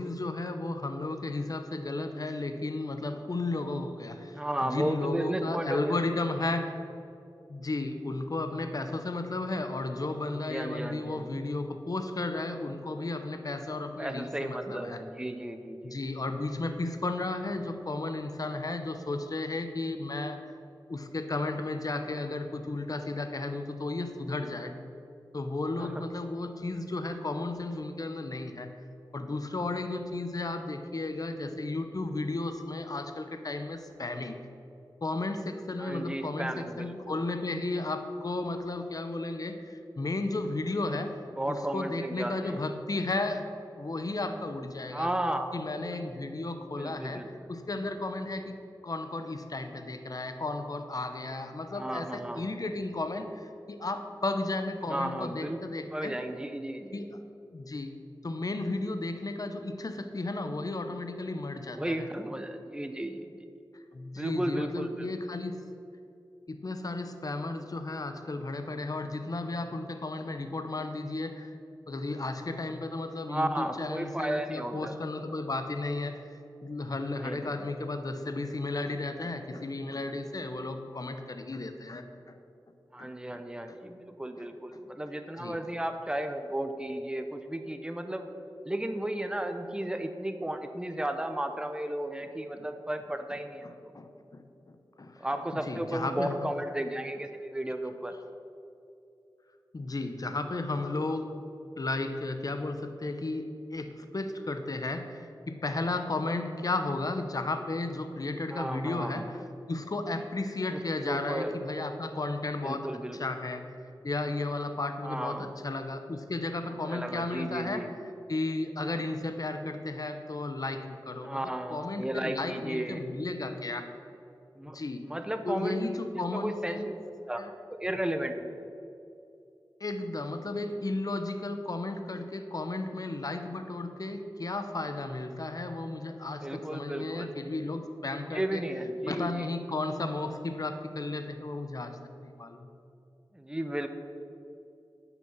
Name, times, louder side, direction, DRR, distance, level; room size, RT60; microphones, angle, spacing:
voice 1, 0.0-6.8 7.5-15.0 15.8-20.5 20.9-24.7 25.3-28.8 29.1-34.4 35.0-41.2 41.5-45.1 45.5-47.2 47.5-48.6 48.8-56.1 56.9-57.2 57.5-57.9 58.2-62.1 63.9-65.6 66.5-71.5 71.9-82.4 83.0-83.4 83.7-83.8 85.4-85.6 92.6-92.7 93.6-95.3 95.6-96.6 99.7-101.4 101.8-109.4 109.7-113.8 114.0-117.9 118.3-121.4 121.7-123.9 124.7-125.0 125.4-126.9 127.4-127.5 129.8-138.6 139.1-142.7, left 2 dB, 50° left, 7 dB, 0.9 m, -34 dB
voice 2, 4.3-6.0 10.5-11.3 14.0-16.0 25.8-25.9 35.8-37.2 41.4-42.6 44.9-45.5 45.8-46.1 46.8-47.3 51.7-52.5 54.9-55.6 55.9-57.1 61.7-63.4 64.2-65.1 73.3-75.0 77.2-77.6 82.9-88.3 88.6-93.7 95.2-98.2 108.5-109.3 110.7-111.5 112.6-113.2 115.0-115.5 116.9-117.9 121.2-123.1 124.6-125.8 126.3-126.8 127.3-128.5 136.4-137.3 138.2-139.5 143.3-143.9, right 1 dB, 10° right, 7 dB, 0.8 m, -34 dB
9.5 x 6.0 x 7.1 m, 2.7 s
wide cardioid pair, 70°, 8 cm